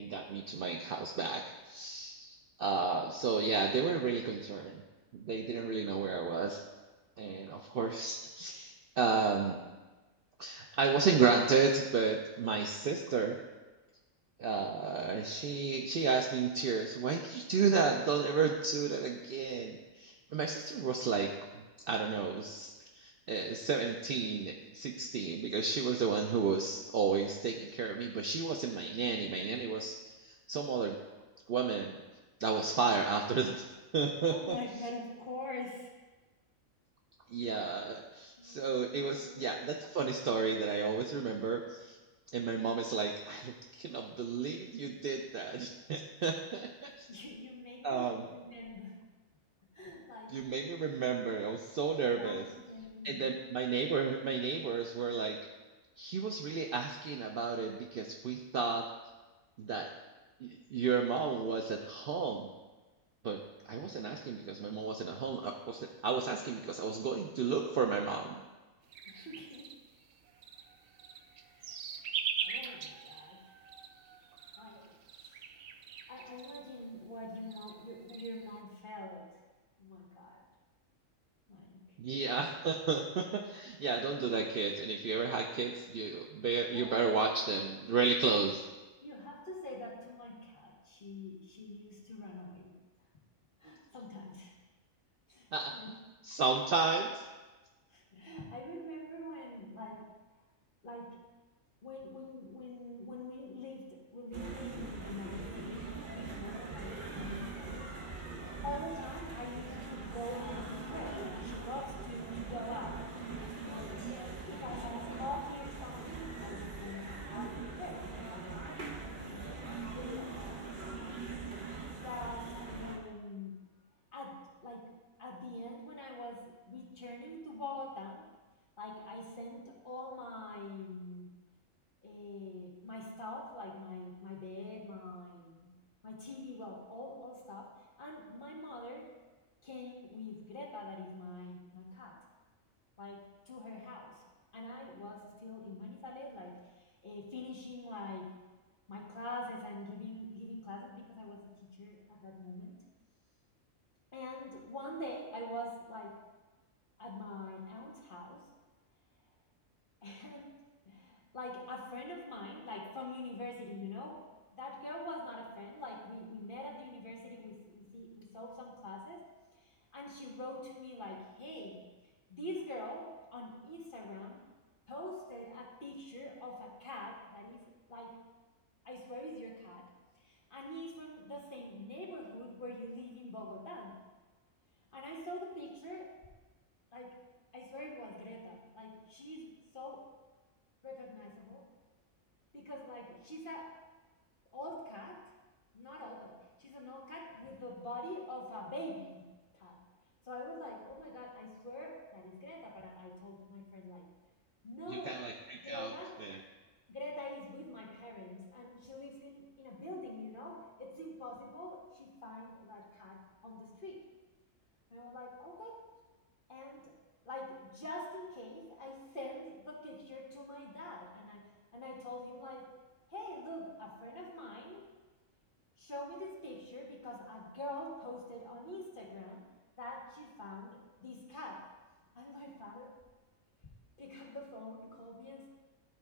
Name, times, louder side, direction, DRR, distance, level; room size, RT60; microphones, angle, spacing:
voice 1, 0.0-4.8 5.1-6.6 7.2-9.6 10.4-13.4 14.4-31.0 31.5-32.0 32.4-33.6 33.9-34.6 37.3-42.0 42.3-47.1 47.8-48.2 50.3-52.4 53.0-55.4 56.0-58.9 59.6-59.9 60.4-62.5 63.2-63.4 63.7-68.4 82.0-88.6 95.5-95.7 96.2-97.2 204.9-205.9 206.2-206.4, right 5 dB, 60° right, 3 dB, 0.6 m, -32 dB
voice 2, 34.3-35.9 38.4-38.6 38.9-39.5 46.8-49.0 49.7-50.4 52.2-53.2 69.0-69.7 71.4-72.0 72.4-73.4 74.6-75.4 76.1-79.3 79.8-80.4 81.5-81.8 86.7-87.0 88.3-88.5 89.0-92.7 93.6-94.5 95.3-95.9 97.9-100.0 100.8-101.1 101.8-107.9 108.2-108.3 108.6-113.0 113.6-114.2 114.5-118.6 119.0-120.4 122.0-123.6 124.1-124.9 125.2-128.3 128.8-131.3 132.0-135.7 136.0-139.1 139.6-142.2 143.0-144.2 144.5-148.3 148.9-152.8 154.1-156.2 157.0-158.4 160.0-160.5 160.8-164.2 164.5-169.3 169.6-171.8 172.3-174.4 174.9-177.6 177.9-178.2 178.8-179.9 180.1-184.0 184.9-186.1 186.9-187.1 187.5-190.1 190.8-191.7 192.5-193.7 194.5-195.3 195.7-199.2 199.5-199.8 200.2-204.1 204.6-205.2 205.6-206.2 206.9-214.0 214.9-215.8 216.5-216.9 217.2-222.7 223.1-224.9 225.8-229.4 229.8-231.6 232.1-232.9 234.0-235.5, left 1 dB, 40° left, -2 dB, 1.4 m, -45 dB
sound 1, 68.9-76.8 77.1-77.2 77.5-78.6, right 8 dB, 85° right, 1.0 m, -42 dB
sound 2, 104.3-123.0, right 4 dB, 40° right, 1.0 m, -42 dB
12.0 x 4.3 x 3.6 m, 1.2 s
omnidirectional pair, 1.4 m